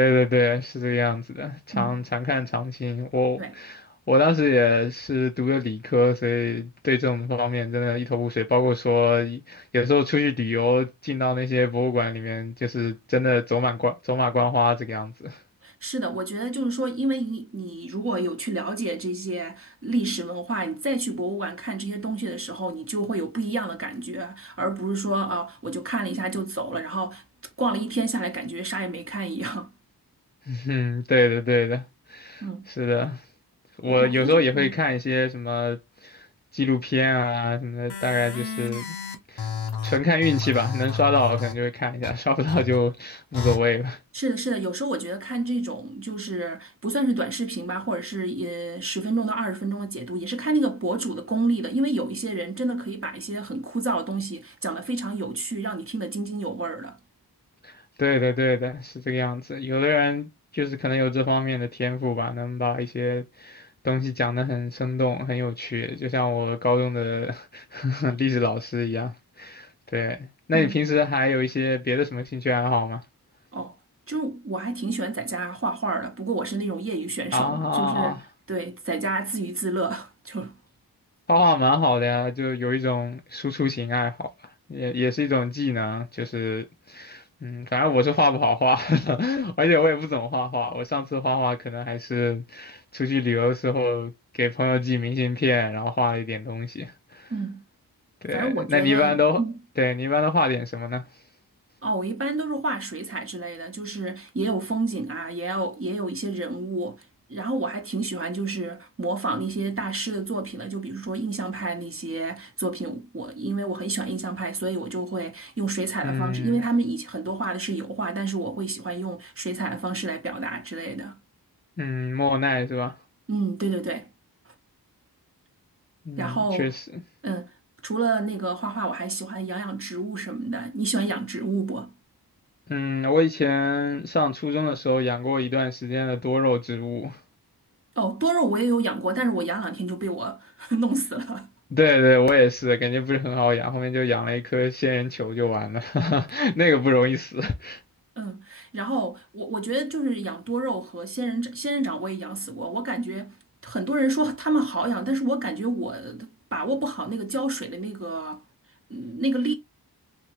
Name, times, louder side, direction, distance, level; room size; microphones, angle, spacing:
voice 1, 0.0-15.4 30.5-31.8 32.1-33.2 33.8-36.3 36.5-39.0 39.3-39.5 39.8-44.0 57.6-57.7 58.0-60.3 60.5-73.0 77.3-78.2 81.3-84.3 84.7-94.1 94.4-97.3 98.2-99.4 99.8-101.0 116.0-116.5 121.8-122.9 126.1-126.8 132.7-137.2 141.7-147.8, left 3 dB, 25° left, 0.4 m, -24 dB
voice 2, 15.6-27.2 27.6-29.7 32.4-32.7 33.8-34.7 44.1-57.0 70.5-70.8 73.5-73.7 74.1-78.2 78.5-80.6 97.3-97.6 98.3-99.5 101.8-107.0 107.3-121.1 123.3-124.1 126.2-126.8 127.2-127.5 127.8-131.9 138.0-141.5 148.2-153.3 153.6-158.4 158.9-159.5, right 2 dB, 35° right, 0.8 m, -28 dB
sound 1, 37.9-41.5 42.0-42.1 42.5-42.8 43.3-43.6, left 6 dB, 85° left, 0.7 m, -30 dB
2.9 x 2.8 x 2.9 m
wide cardioid pair, 50°, 39 cm